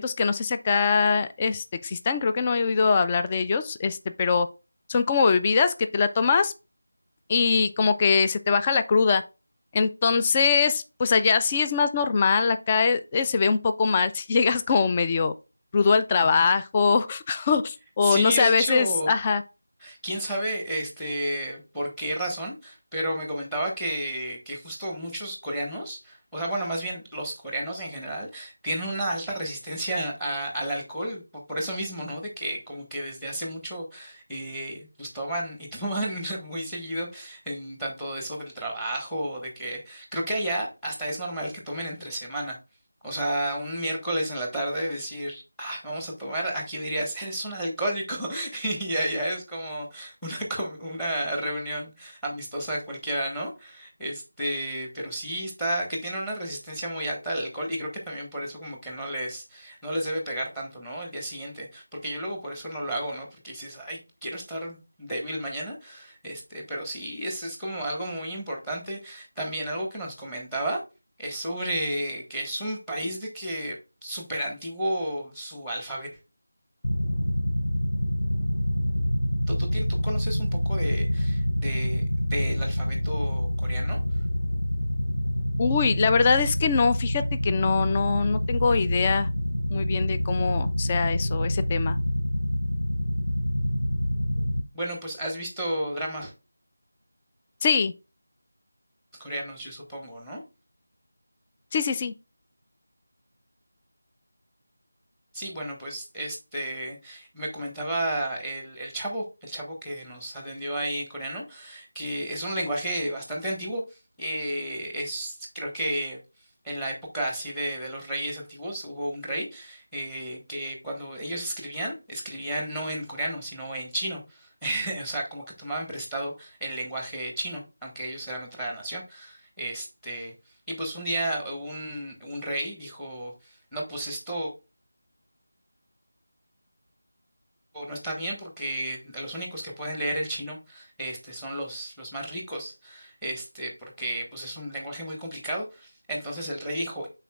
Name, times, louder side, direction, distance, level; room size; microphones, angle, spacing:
voice 1, 0.0-4.5 4.9-6.5 7.3-9.2 9.7-15.3 15.7-19.4 85.6-89.3 89.7-92.0 97.6-97.9 101.7-102.1, left 5 dB, 20° left, 0.4 m, -22 dB
voice 2, 18.0-19.1 19.8-42.6 43.0-70.8 71.2-73.8 74.0-76.1 79.5-82.0 82.3-84.0 94.7-96.3 99.2-100.4 105.3-113.8 114.2-116.2 116.6-130.3 130.7-134.5 137.7-147.1, right 1 dB, 5° left, 1.3 m, -32 dB
sound 1, 76.8-94.6, equal, 70° left, 0.9 m, -27 dB
9.9 x 4.2 x 2.3 m
figure-of-eight pair, 170°, 0 cm